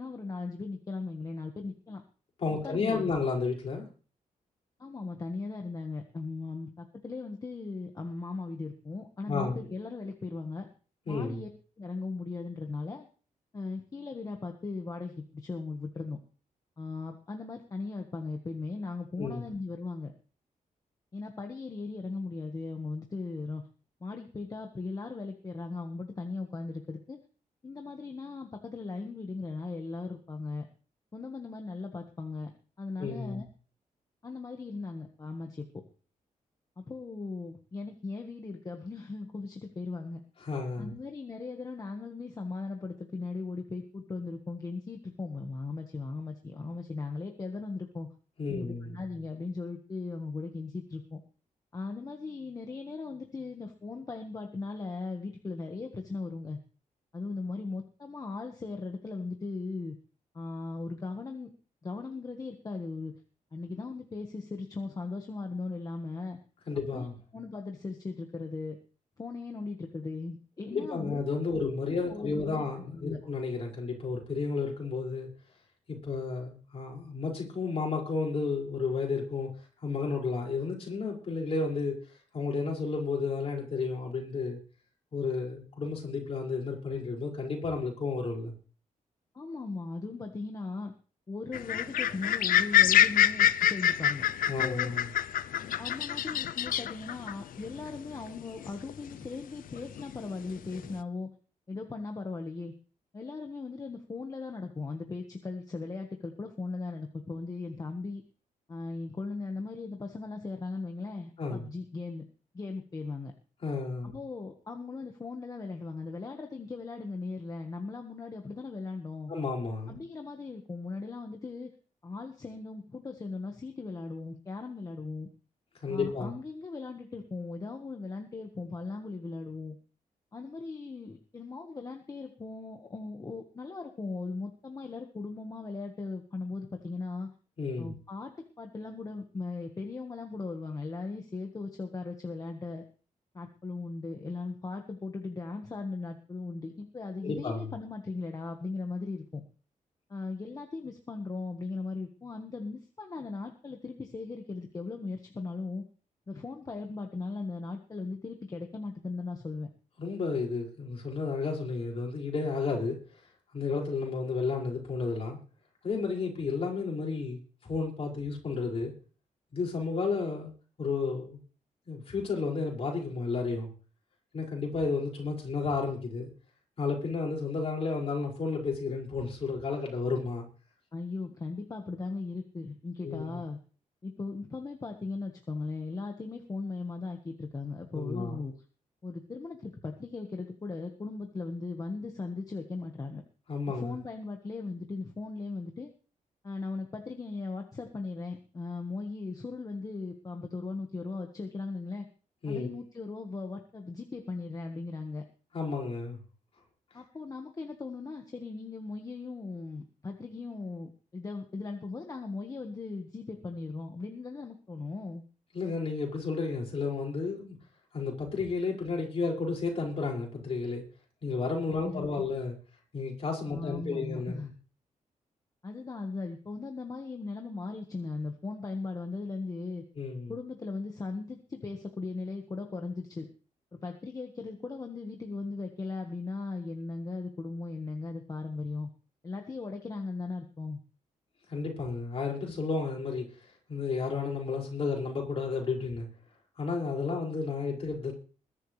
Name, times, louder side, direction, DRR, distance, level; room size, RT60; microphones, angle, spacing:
voice 1, 0.0-2.0 2.6-3.0 4.8-10.7 11.1-11.5 11.8-13.1 13.5-16.2 16.8-20.1 21.1-23.6 24.0-27.2 27.6-30.6 31.1-32.5 32.8-33.5 34.2-35.7 36.8-40.2 40.8-48.1 48.5-51.2 51.7-56.6 57.1-59.9 60.3-61.5 61.8-63.1 63.5-66.4 66.9-67.1 67.3-68.8 69.2-72.6 72.9-73.2 89.3-90.9 91.3-94.3 94.6-94.9 95.8-101.3 101.7-102.7 103.1-108.2 108.7-112.2 112.5-113.3 114.0-119.3 119.9-121.7 122.0-125.3 125.9-129.8 130.3-137.3 137.8-142.8 143.3-149.4 150.1-155.8 156.3-159.7 180.9-183.6 184.0-188.5 189.0-193.2 193.7-195.9 196.4-202.1 202.5-205.2 206.9-215.2 221.7-222.2 223.5-224.5 225.6-229.8 230.3-233.3 233.7-238.9 239.2-240.8, left 3 dB, 25° left, 3 dB, 1.5 m, -38 dB
voice 2, 2.4-3.8 9.3-9.6 11.1-11.4 19.2-19.4 33.0-33.4 40.4-40.9 48.4-49.0 66.7-67.1 70.7-75.3 75.9-79.5 79.8-82.0 82.3-84.6 85.1-88.5 94.5-95.1 111.4-111.7 113.6-114.1 119.3-120.0 125.8-126.3 137.6-137.9 147.2-147.7 160.0-163.0 163.5-165.4 165.8-168.9 169.5-170.5 170.8-171.4 171.9-173.7 174.3-176.3 176.8-180.5 183.0-183.4 187.9-188.4 193.5-194.0 202.4-202.7 205.5-206.2 215.5-217.6 217.9-220.8 221.2-222.6 222.9-224.5 230.0-230.3 241.5-246.1 246.6-248.1, left 4 dB, 45° left, -1 dB, 5.6 m, -32 dB
sound 1, 91.5-99.4 99.7-100.9, left 11 dB, 90° left, 0.5 m, -26 dB
21.5 x 11.0 x 3.3 m, 0.38 s
wide cardioid pair, 180°, 14 cm